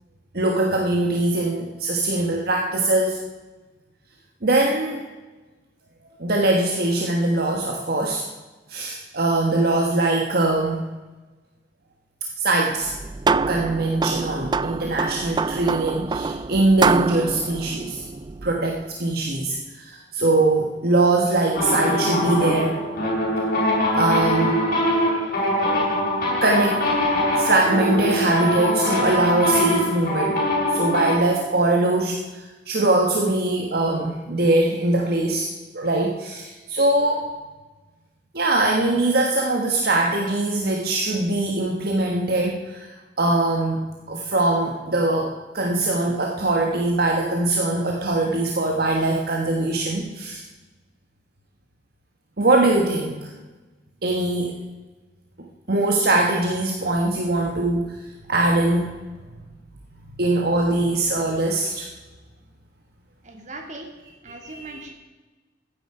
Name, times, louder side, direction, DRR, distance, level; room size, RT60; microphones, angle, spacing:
voice 1, 0.3-3.2 4.4-5.1 6.0-8.2 8.7-10.8 12.4-12.9 13.5-18.0 18.4-22.8 23.5-24.5 25.6-25.9 26.4-26.9 27.4-30.4 30.7-37.3 38.3-50.4 52.4-53.3 54.0-54.6 55.7-58.9 60.2-61.9 64.3-64.9, right 2 dB, 60° right, 1 dB, 1.5 m, -22 dB
sound 1, 12.8-18.7, right 4 dB, 25° right, 0.3 m, -25 dB
sound 2, 21.5-31.1, left 1 dB, 55° left, 5.1 m, -22 dB
voice 2, 63.2-63.9 64.2-64.9, right 2 dB, 45° right, 2 dB, 2.5 m, -39 dB
14.5 x 10.5 x 4.9 m, 1.2 s
head